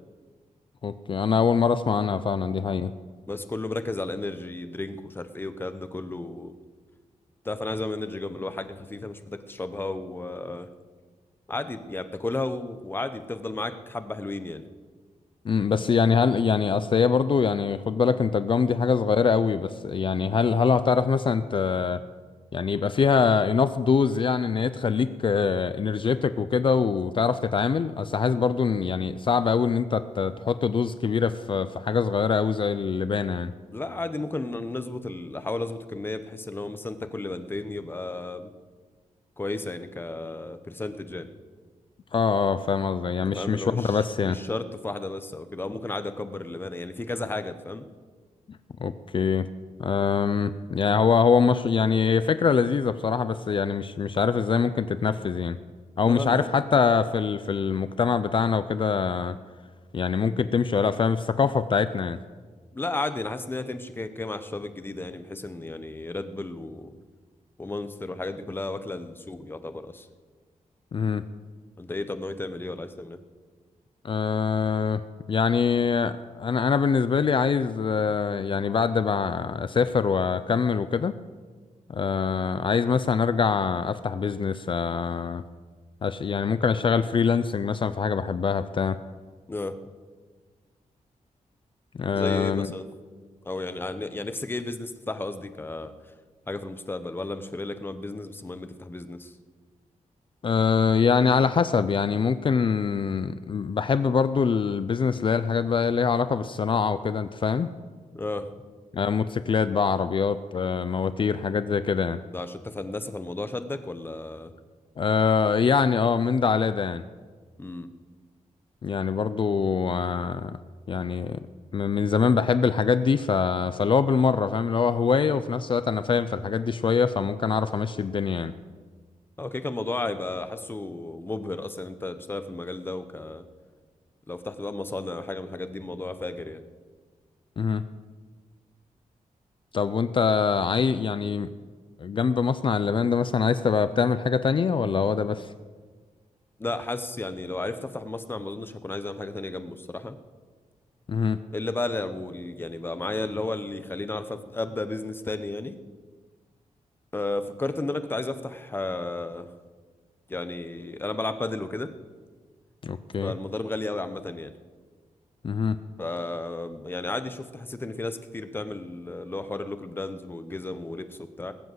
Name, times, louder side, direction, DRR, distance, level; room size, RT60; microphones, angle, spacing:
voice 1, 0.8-2.9 15.4-22.0 22.5-33.5 42.1-44.4 48.8-49.5 49.8-55.6 56.0-59.4 59.9-62.2 70.9-71.2 74.0-75.0 75.3-81.1 81.9-85.4 86.0-89.0 91.9-92.7 100.4-107.7 108.9-112.2 115.0-117.0 118.8-120.6 120.9-121.4 121.7-128.5 137.6-137.8 139.7-141.5 142.0-145.5 151.1-151.4 162.8-163.3 165.4-165.8, left 6 dB, 40° left, 13 dB, 0.4 m, -24 dB
voice 2, 3.3-6.5 7.4-10.7 11.5-14.7 33.7-38.5 39.4-41.3 43.2-47.9 56.0-56.5 62.7-67.0 67.6-70.1 71.8-73.2 89.5-89.8 92.1-92.9 93.4-95.9 96.5-99.3 108.1-108.5 112.3-114.5 117.6-117.9 129.4-133.4 134.3-136.6 146.6-150.2 151.5-155.8 157.1-159.5 160.3-161.9 163.2-164.5 166.0-171.5, left 2 dB, 15° left, 10 dB, 0.8 m, -33 dB
20.0 x 7.8 x 7.9 m, 1.5 s
wide cardioid pair, 175°, 13 cm